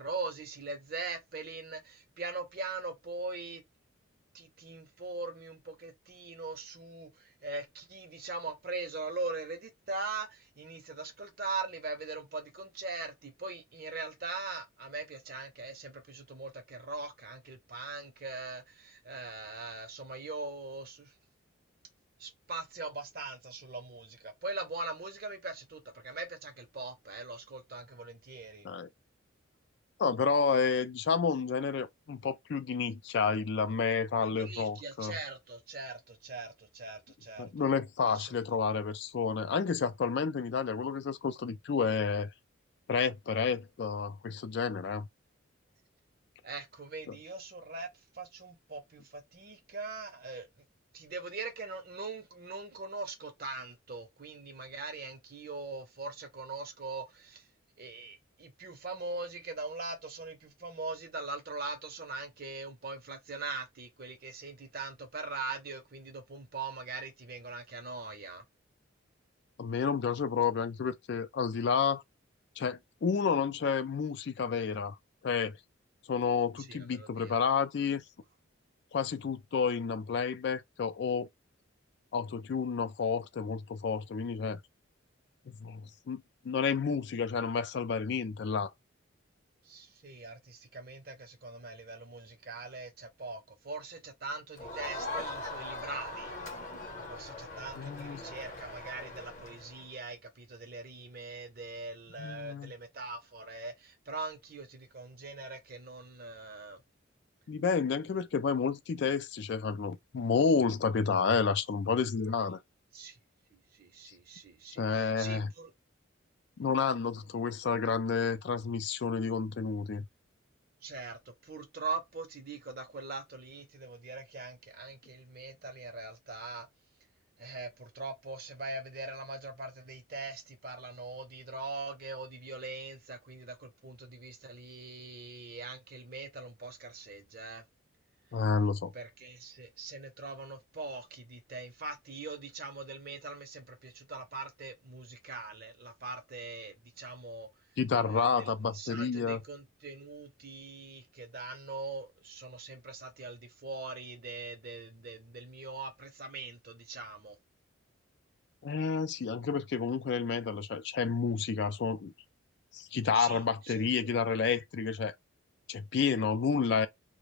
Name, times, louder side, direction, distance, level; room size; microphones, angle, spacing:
voice 1, 0.0-3.6 4.3-21.1 22.2-28.7 34.2-37.7 38.1-38.3 46.4-47.9 48.1-50.5 50.9-57.4 57.8-68.4 76.7-77.4 89.7-96.3 97.1-106.8 112.9-113.2 113.5-115.7 120.8-126.7 127.4-137.6 138.9-147.5 148.0-157.4 163.2-163.8, right 3 dB, 45° right, 0.7 m, -41 dB
voice 2, 30.0-35.1 37.4-42.3 42.9-45.1 47.1-47.2 69.6-72.0 72.6-75.0 75.2-75.6 76.1-78.0 78.9-81.3 82.1-84.6 85.6-88.7 97.8-98.2 102.2-102.7 107.5-112.6 114.8-115.5 116.6-120.1 138.3-138.9 147.8-149.4 158.6-162.1 162.7-165.1 165.7-166.9, left 5 dB, 55° left, 0.3 m, -30 dB
Crowd, 94.6-99.9, left 2 dB, 35° left, 0.8 m, -41 dB
2.4 x 2.1 x 3.1 m
head